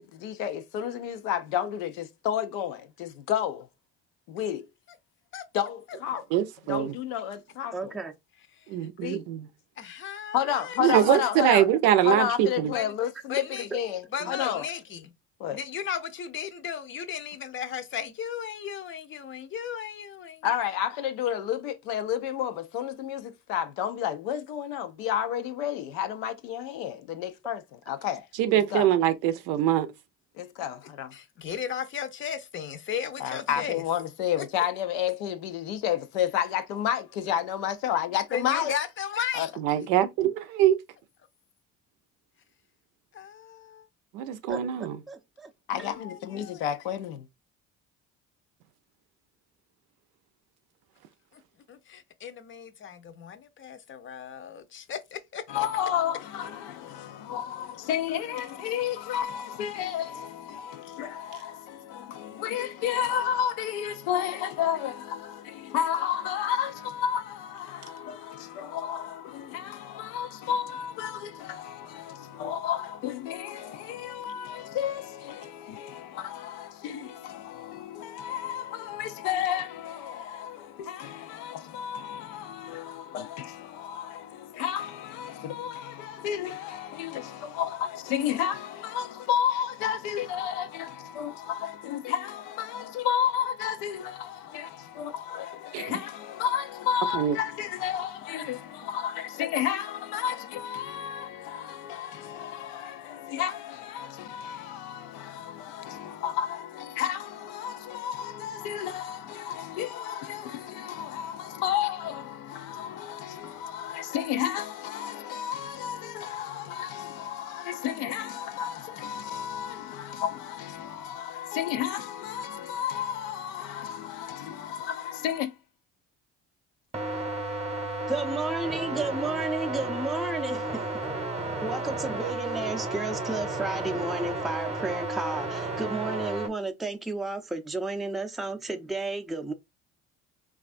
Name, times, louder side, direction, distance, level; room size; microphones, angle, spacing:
voice 1, 0.0-3.7 4.3-4.6 5.5-6.2 6.7-7.9 9.0-9.2 10.3-11.7 12.0-14.7 15.4-15.6 20.4-28.3 28.5-28.9 30.3-31.1 33.2-38.7 39.3-39.5 45.7-47.3 55.5-125.6, left 10 dB, 90° left, 0.5 m, -31 dB
voice 2, 6.3-6.9 8.7-9.5 10.8-12.7 28.4-29.9 39.6-40.8 44.1-45.0 95.7-95.8 97.1-97.3, right 11 dB, 85° right, 0.5 m, -23 dB
voice 3, 7.7-8.1 13.7-13.8 44.5-45.5 45.8-45.9 128.1-130.8 131.6-139.5, right 2 dB, ahead, 0.4 m, -32 dB
voice 4, 9.8-10.8 12.7-12.9 13.3-13.7 14.1-15.1 15.5-20.5 31.1-33.8 34.4-34.5 38.3-39.5 43.1-43.9 45.8-46.6 51.7-55.7, left 8 dB, 40° left, 0.6 m, -35 dB
sound 1, 126.9-136.5, right 2 dB, 20° right, 0.8 m, -32 dB
3.3 x 2.4 x 2.4 m
supercardioid pair, 80°, 30 cm